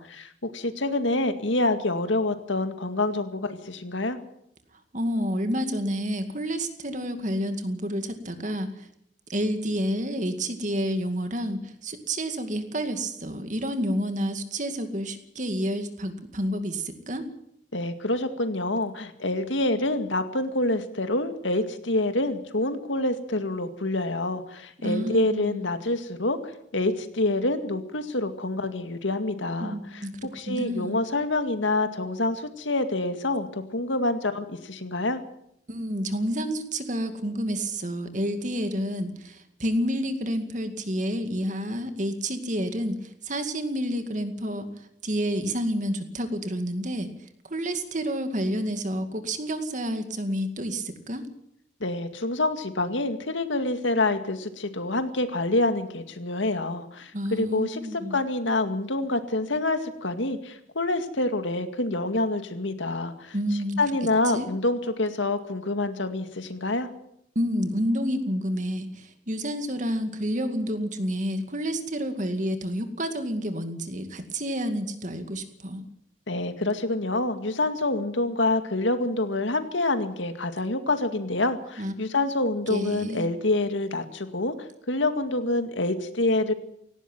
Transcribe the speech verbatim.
혹시 최근에 이해하기 어려웠던 건강 정보가 있으신가요? 어, 얼마 전에 콜레스테롤 관련 정보를 찾다가 엘디엘, 에이치디엘 용어랑 수치 해석이 헷갈렸어. 이런 용어나 수치 해석을 쉽게 이해할 방, 방법이 있을까? 네, 그러셨군요. 엘디엘은 나쁜 콜레스테롤, 에이치디엘은 좋은 콜레스테롤로 불려요. 아, 엘디엘은 낮을수록, 에이치디엘은 높을수록 건강에 유리합니다. 음, 혹시 그렇구나. 용어 설명이나 정상 수치에 대해서 더 궁금한 점 있으신가요? 음, 정상 수치가 궁금했어. 엘디엘은 백 밀리그램 per dl 이하, 에이치디엘은 사십 밀리그램 per dl 이상이면 좋다고 들었는데 콜레스테롤 관련해서 꼭 신경 써야 할 점이 또 있을까? 네, 중성 지방인 트리글리세라이드 수치도 함께 관리하는 게 중요해요. 아, 그리고 식습관이나 운동 같은 생활 습관이 콜레스테롤에 큰 영향을 줍니다. 음, 식단이나 그러겠지. 운동 쪽에서 궁금한 점이 있으신가요? 음, 운동이 궁금해. 유산소랑 근력 운동 중에 콜레스테롤 관리에 더 효과적인 게 뭔지 같이 해야 하는지도 알고 싶어. 네, 그러시군요. 유산소 운동과 근력 운동을 함께 하는 게 가장 효과적인데요. 아, 유산소 운동은 이게 엘디엘을 낮추고 근력 운동은 에이치디엘을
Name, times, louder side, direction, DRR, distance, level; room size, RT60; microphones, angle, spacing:
voice 1, 0.0-4.2 17.7-26.4 26.7-30.1 30.3-35.2 51.8-63.3 63.8-66.9 76.3-86.5, left 2 dB, 75° left, 8 dB, 2.1 m, -27 dB
voice 2, 4.9-8.9 9.3-17.3 24.8-25.6 29.6-30.2 30.5-31.0 35.7-51.3 57.1-58.2 63.3-63.8 64.3-64.5 67.4-75.8 81.8-81.9 82.7-83.3, equal, 40° right, 8 dB, 2.2 m, -29 dB
18.0 x 16.5 x 9.1 m, 0.73 s
head